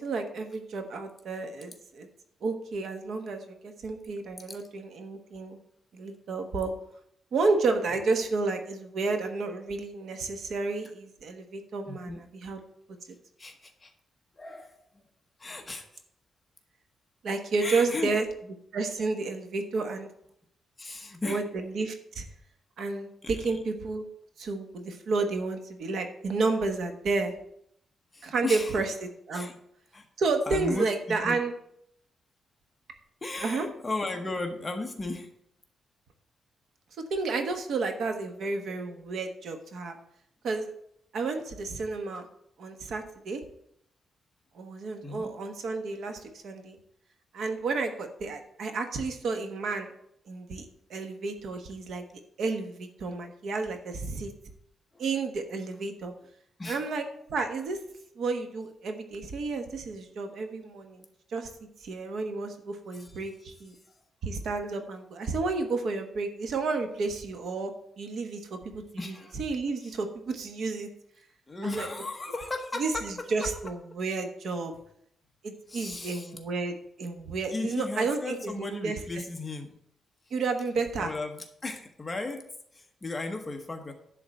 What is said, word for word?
feel like every job out there is it's okay as long as you're getting paid and you're not doing anything illegal. But one job that I just feel like is weird and not really necessary is elevator man. I how to put it. Like you're just there to be pressing the elevator and what the lift and taking people to the floor they want to be. Like the numbers are there. Can they press it down? So I'm things like that. listening. And uh-huh. Oh my god, I'm listening. So think I just feel like that's a very, very weird job to have. Because I went to the cinema on Saturday or was it Mhm. or on Sunday, last week Sunday. And when I got there, I actually saw a man in the elevator. He's like the elevator man. He has like a seat in the elevator. And I'm like, sir, is this what you do every day? He say, yes, this is his job every morning. He just sits here. When he wants to go for his break, he he stands up and go. I said, when you go for your break, did someone replace you or you leave it for people to use it? Say he leaves it for people to use it. I'm like, this is just a weird job. It is a weird, a weird. If It's he not. I had don't said think it's somebody necessary. replaces him, It would have been I better. would have, right? Because I know for a fact that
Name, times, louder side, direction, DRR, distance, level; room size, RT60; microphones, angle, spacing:
voice 1, 0.0-2.1 2.4-5.6 5.9-6.7 7.3-12.6 17.2-18.2 18.7-20.1 21.2-22.3 22.8-24.0 24.4-27.3 28.2-29.5 30.2-31.5 33.4-33.7 37.1-40.0 40.4-40.7 41.1-42.3 42.6-43.4 44.5-46.8 47.3-49.9 50.3-50.6 50.9-52.1 52.4-54.3 55.0-56.1 56.7-57.0 57.3-57.8 58.2-61.0 61.3-61.5 61.8-63.7 64.2-70.9 71.6-71.9 72.8-74.8 75.4-79.2 80.3-81.1, right 3 dB, 60° right, 6 dB, 1.2 m, -31 dB
voice 2, 11.9-12.2 13.4-13.9 14.3-15.0 15.4-15.9 17.6-18.1 20.8-21.4 23.2-23.4 28.1-28.8 29.3-29.6 29.9-30.1 30.5-31.4 33.2-35.3 45.0-45.3 54.9-55.0 56.6-56.8 62.9-63.1 69.0-69.4 69.8-70.0 71.5-73.5 75.7-76.4 77.5-79.8 81.0-82.5 82.7-83.9, left 2 dB, 15° left, 4 dB, 1.0 m, -36 dB
11.0 x 3.9 x 7.7 m, 0.72 s
wide cardioid pair, 170°, 0 cm